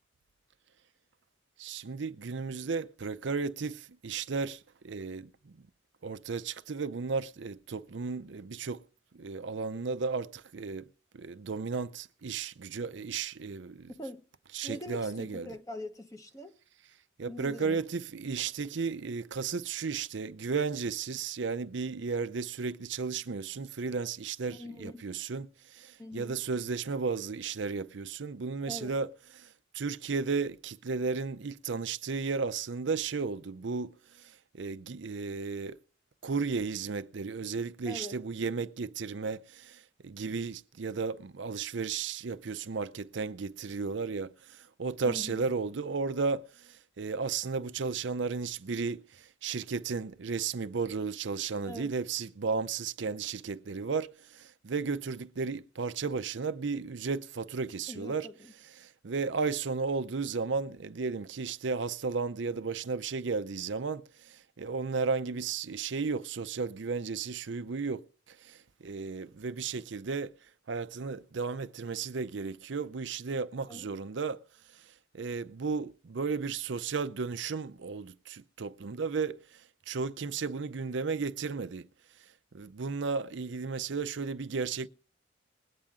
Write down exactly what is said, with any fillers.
Şimdi günümüzde prekaryatif işler e, ortaya çıktı ve bunlar e, toplumun e, birçok e, alanına da artık e, e, dominant iş gücü e, iş e, Efendim, ne şekli demek haline istiyorsun geldi. prekaryatif işle? Ya Anlamadım. prekaryatif işteki e, kasıt şu işte güvencesiz yani bir yerde sürekli çalışmıyorsun, freelance Hı işler hı, yapıyorsun hı ya da hı. sözleşme bazlı işler yapıyorsun. Bunun Evet. mesela Türkiye'de kitlelerin ilk tanıştığı yer aslında şey oldu. Bu e, gi- e, kurye hizmetleri özellikle işte Evet. bu yemek getirme gibi ya da alışveriş yapıyorsun marketten getiriyorlar ya o Hı tarz hı. şeyler oldu. Orada e, aslında bu çalışanların hiçbiri şirketin resmi bordrolu çalışanı değil. Evet. Hepsi bağımsız kendi şirketleri var ve götürdükleri parça başına bir ücret fatura Ücret kesiyorlar. alıyor. Ve ay sonu olduğu zaman e, diyelim ki işte hastalandı ya da başına bir şey geldiği zaman e, onun herhangi bir şeyi yok. Sosyal güvencesi şuyu buyu yok. E, ve bir şekilde hayatını devam ettirmesi de gerekiyor. Bu işi de yapmak Evet. zorunda. E, bu böyle bir sosyal dönüşüm oldu toplumda ve çoğu kimse bunu gündeme getirmedi. Bununla ilgili mesela şöyle bir gerçek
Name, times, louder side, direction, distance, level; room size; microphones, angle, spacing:
voice 1, 1.6-4.6 4.8-5.6 6.0-8.8 9.1-10.9 11.1-13.9 14.5-15.5 17.2-29.1 29.4-29.5 29.7-35.8 36.2-58.3 58.8-70.3 70.7-74.4 75.1-81.9 82.5-84.9, right 4 dB, 65° right, 0.5 m, -34 dB
voice 2, 13.9-14.2 14.6-16.5 17.3-17.8 24.5-25.1 26.0-26.4 28.7-29.0 37.8-38.2 45.0-45.5 51.6-51.9 57.9-58.5 73.7-73.9, left 1 dB, 15° left, 0.9 m, -43 dB
21.0 x 8.7 x 3.7 m
head